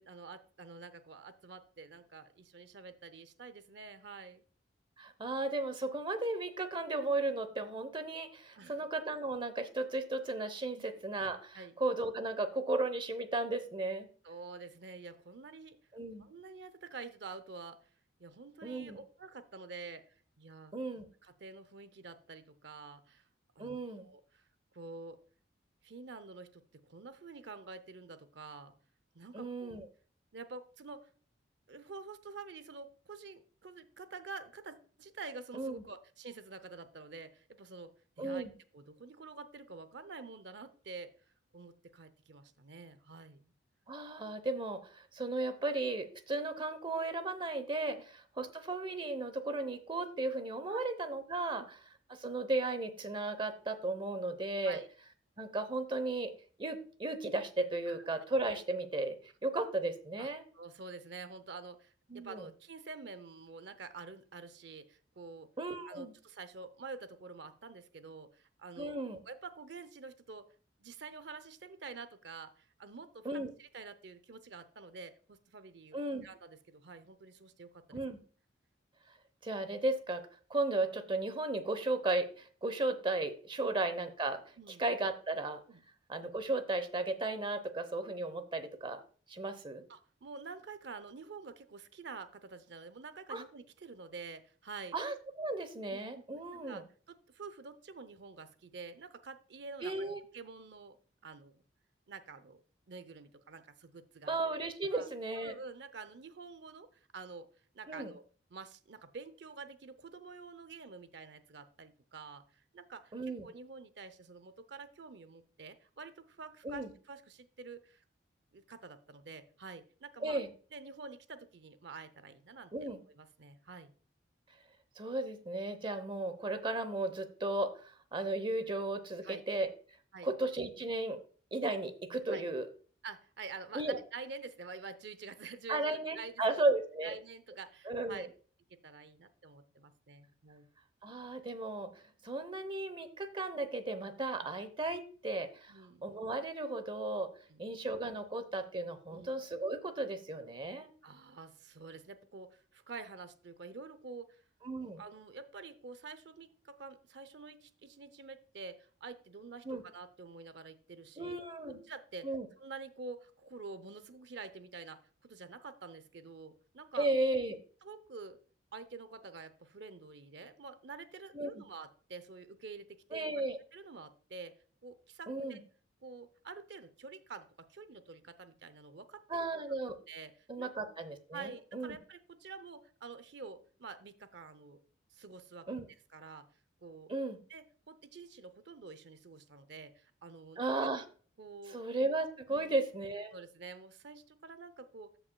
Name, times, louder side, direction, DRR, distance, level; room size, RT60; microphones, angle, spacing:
voice 1, 0.0-4.4 8.5-8.8 10.7-10.9 11.5-11.7 14.2-15.8 16.2-17.9 18.2-20.8 21.2-23.3 23.6-24.5 24.7-25.2 25.8-28.7 29.1-29.8 30.3-31.1 31.7-38.4 38.7-43.5 50.7-50.9 51.5-51.7 54.6-54.9 57.9-58.0 60.2-65.5 65.9-68.9 69.3-70.5 70.8-78.0 83.6-83.7 84.6-84.8 85.7-85.8 89.9-95.0 95.9-96.0 96.6-96.8 97.1-100.1 100.3-101.0 101.2-101.6 102.1-104.6 104.9-105.1 105.4-107.5 107.7-108.2 108.5-113.1 113.4-118.0 118.5-120.4 120.7-123.9 129.2-129.4 130.1-130.3 132.3-132.4 133.0-136.6 137.0-138.3 138.7-140.7 145.7-146.1 147.5-147.7 149.1-149.3 151.0-154.4 155.0-161.3 161.7-162.3 162.6-167.1 167.8-168.4 168.7-173.3 173.7-174.5 174.8-175.6 176.0-179.4 180.1-180.7 181.3-184.8 185.1-185.8 186.1-186.5 186.8-187.1 187.5-190.9 191.4-191.8 192.5-192.7 193.3-195.1, right 4 dB, 65° right, 12 dB, 0.6 m, -48 dB
voice 2, 5.0-14.1 15.9-16.2 18.6-19.0 20.7-21.1 23.6-24.1 29.3-29.9 35.5-35.8 38.2-38.5 43.9-51.8 52.2-54.8 55.4-56.3 56.6-59.2 59.4-60.4 62.1-62.5 65.6-66.1 68.8-69.2 73.2-73.5 75.9-76.3 77.9-78.2 79.4-80.2 80.5-84.4 84.7-85.6 86.1-89.0 89.3-89.8 93.3-93.4 94.9-96.8 99.8-100.2 104.3-105.5 107.9-108.1 113.1-113.5 116.6-116.9 120.2-120.5 122.7-123.0 125.0-129.7 130.2-131.2 131.5-132.7 133.7-134.0 135.7-137.1 137.9-138.3 141.0-147.3 147.6-150.9 154.6-155.0 159.6-159.8 161.2-161.8 162.2-162.5 166.9-167.6 171.3-171.6 173.1-173.6 175.3-175.6 179.3-180.0 180.5-182.0 185.7-185.8 187.1-187.4 190.6-191.0 191.7-193.3, right 2 dB, 25° right, 10 dB, 0.8 m, -35 dB
14.0 x 5.5 x 2.2 m, 0.42 s
head